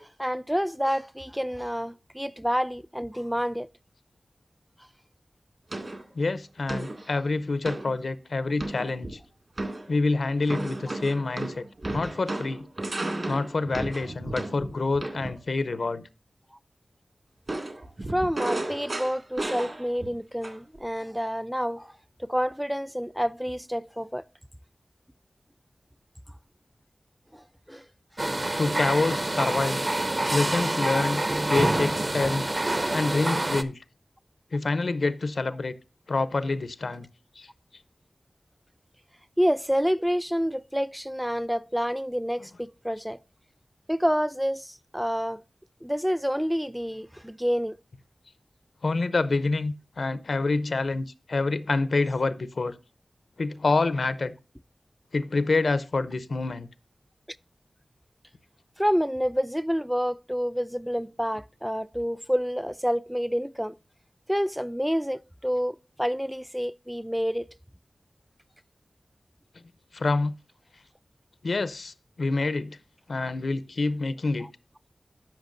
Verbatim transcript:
and trust that we can uh, create value and demand it. Yes, and every future project, every challenge, we will handle it with the same mindset. Not for free, not for validation, but for growth and fair reward. From uh, paid work to self made income, and uh, now to confidence in every step forward. To chaos survived, lessons learned, paychecks earned, and dreams built. We finally get to celebrate properly this time. Yes, celebration, reflection, and uh, planning the next big project. Because this, uh, this is only the beginning. Only the beginning and every challenge, every unpaid hour before. It all mattered. It prepared us for this moment. From an invisible work to visible impact uh, to full self made income. Feels amazing to finally say we made it. From yes, we made it and we'll keep making it.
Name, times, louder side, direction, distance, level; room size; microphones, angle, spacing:
voice 1, 0.0-3.7 18.1-21.9 22.2-24.2 27.3-27.8 39.4-43.2 43.9-45.4 45.8-47.8 58.8-63.8 64.3-67.5, equal, 5° right, 0.4 m, -28 dB
sound 1, 5.7-6.1 6.7-7.1 7.7-7.9 8.6-9.2 9.6-9.9 10.5-15.4 17.5-20.1 20.4-20.8, right 2 dB, 55° right, 2.1 m, -34 dB
voice 2, 6.1-9.2 9.9-11.6 11.9-12.6 13.3-16.1 28.6-29.8 30.3-31.2 31.5-32.5 32.8-33.8 34.5-35.8 36.1-37.1 37.4-37.5 48.8-52.7 53.4-54.4 55.1-56.7 69.9-70.3 71.4-72.8 73.1-74.5, left 3 dB, 80° left, 0.6 m, -27 dB
sound 2, 28.2-33.6, right 1 dB, 40° right, 0.6 m, -26 dB
13.0 x 5.8 x 2.6 m
wide cardioid pair, 50°, 0 cm